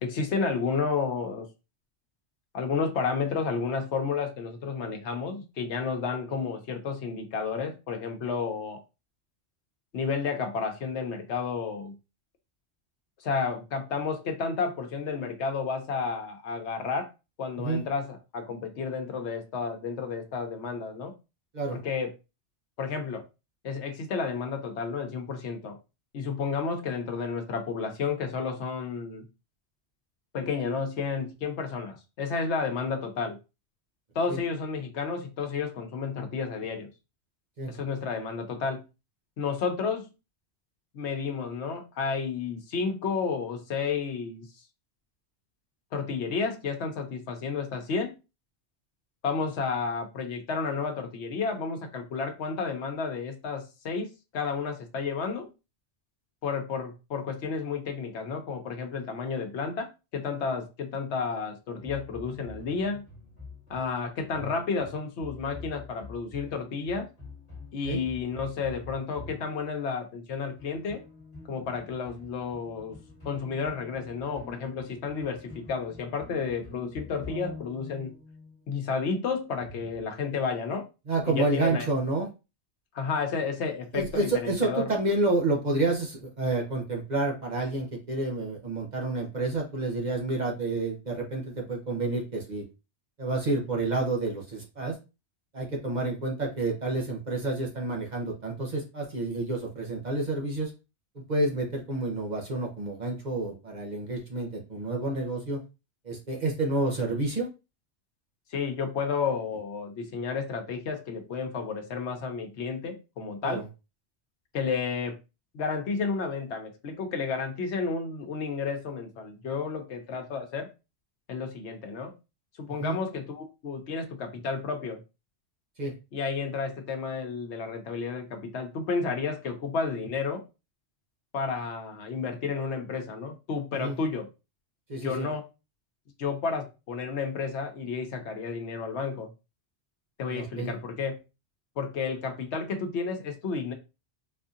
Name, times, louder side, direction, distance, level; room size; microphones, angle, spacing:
voice 1, 0.0-1.5 2.5-8.8 9.9-11.9 13.2-17.1 17.4-21.1 21.7-22.1 22.8-23.2 23.6-25.8 26.1-29.3 30.3-33.4 34.1-36.9 37.7-38.8 39.4-40.1 40.9-44.5 45.9-48.2 49.2-55.5 56.4-63.0 63.7-67.1 67.7-71.0 71.5-73.0 73.2-78.2 78.7-80.9 81.3-81.9 82.9-84.9 108.5-113.6 114.5-115.2 115.5-120.7 121.3-122.1 122.6-125.0 126.1-130.4 131.3-134.3 135.0-135.4 136.2-139.3 140.2-141.2 141.8-143.7, left 5 dB, 75° left, 1.0 m, -31 dB
sound 1, 61.8-70.0 70.3-80.0, left 3 dB, 25° left, 1.7 m, -46 dB
voice 2, 81.1-82.3 83.9-92.6 93.2-95.0 95.5-100.7 101.1-105.6 106.0-107.5 113.4-113.6 122.8-123.0 125.8-125.9 133.8-134.0 134.9-135.3 140.3-140.7, right 2 dB, 45° right, 0.9 m, -29 dB
4.1 x 2.7 x 2.5 m
omnidirectional pair, 1.2 m